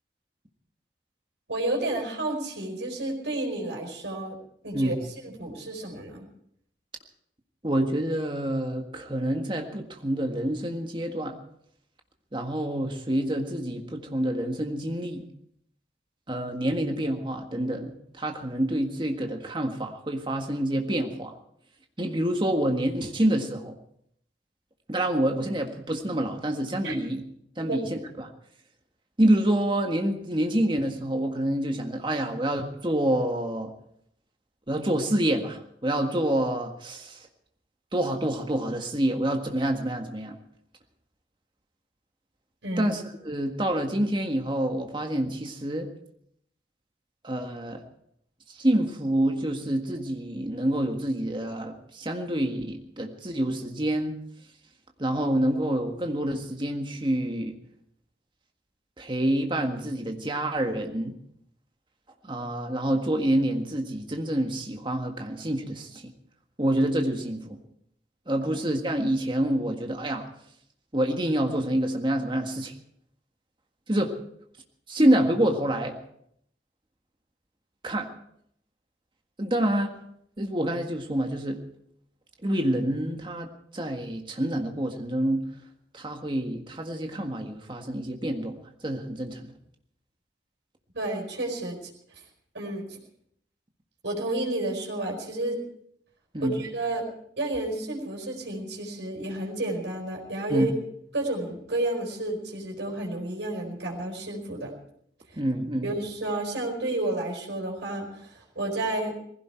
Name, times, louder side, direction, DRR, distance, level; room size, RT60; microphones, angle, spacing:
voice 1, 1.5-4.4 4.6-5.0 5.2-6.3 26.8-27.0 27.6-27.8 42.6-42.9 68.4-68.5 90.9-91.8 92.1-92.2 92.5-93.0 94.0-95.6 96.4-97.0 97.4-100.7 101.1-104.7 105.3-105.4 105.8-109.1, right 2 dB, 85° right, 0 dB, 4.7 m, -31 dB
voice 2, 7.6-11.4 12.3-15.3 16.3-21.3 22.0-23.7 24.9-27.2 27.6-28.3 29.2-33.7 34.7-37.2 37.9-40.4 42.8-45.9 47.2-47.8 48.5-54.1 55.0-57.5 59.0-61.1 62.2-66.0 66.6-67.6 68.3-70.3 70.9-72.7 73.9-74.1 74.9-76.0 77.8-78.1 79.4-79.9 80.4-81.6 82.4-85.4 85.9-88.6 88.8-89.5 96.3-96.6 100.5-100.7 105.4-105.9, right 1 dB, 25° right, 3 dB, 1.7 m, -27 dB
19.5 x 16.0 x 4.5 m, 0.69 s
head